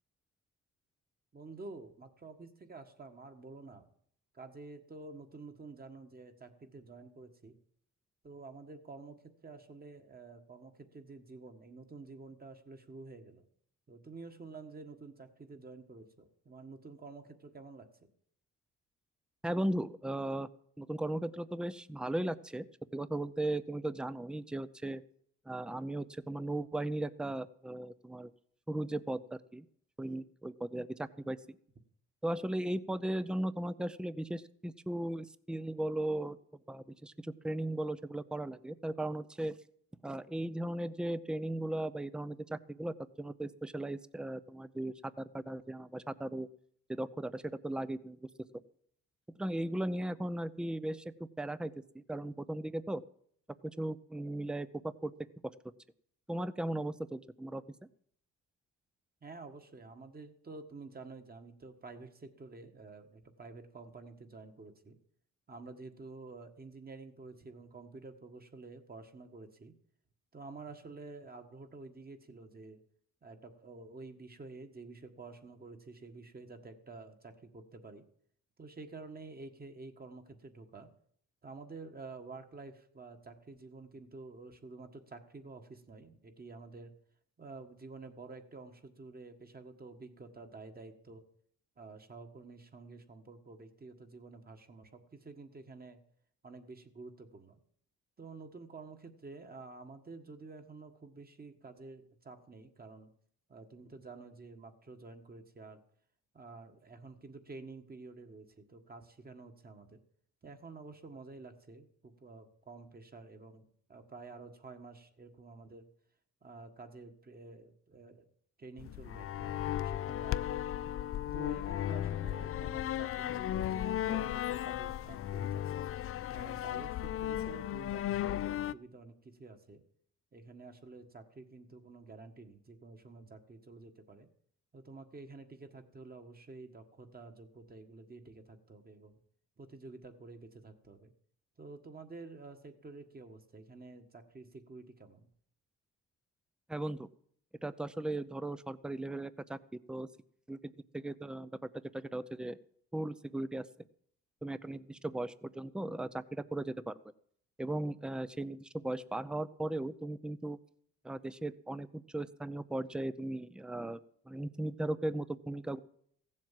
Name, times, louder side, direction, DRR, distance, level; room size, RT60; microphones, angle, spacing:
voice 1, 1.3-3.9 4.3-7.6 8.2-13.4 13.9-18.1 59.2-65.0 65.5-69.7 70.3-72.8 73.2-78.0 78.6-80.9 81.4-86.9 87.4-91.3 91.8-96.0 96.4-97.6 98.2-103.1 103.5-105.8 106.3-110.0 110.4-115.9 116.4-118.3 118.6-120.6 121.3-125.8 126.3-129.8 130.3-134.3 134.7-139.1 139.6-141.1 141.6-145.3, right 3 dB, 30° right, 6 dB, 1.7 m, -50 dB
voice 2, 19.4-20.5 20.8-22.7 22.9-25.0 25.5-28.3 28.7-29.7 30.0-31.6 32.2-36.4 36.7-39.6 40.0-46.5 46.9-48.3 49.4-53.0 53.6-55.1 55.4-55.5 56.3-57.6 146.7-147.1 147.6-150.1 150.5-152.6 152.9-153.7 154.4-157.0 157.6-160.6 161.0-164.0 164.3-165.8, right 1 dB, 5° right, 15 dB, 0.6 m, -37 dB
sound 1, 118.8-128.7, left 12 dB, 50° left, 0.4 m, -35 dB
15.5 x 7.5 x 7.5 m, 0.65 s
cardioid pair, 90°, 30 cm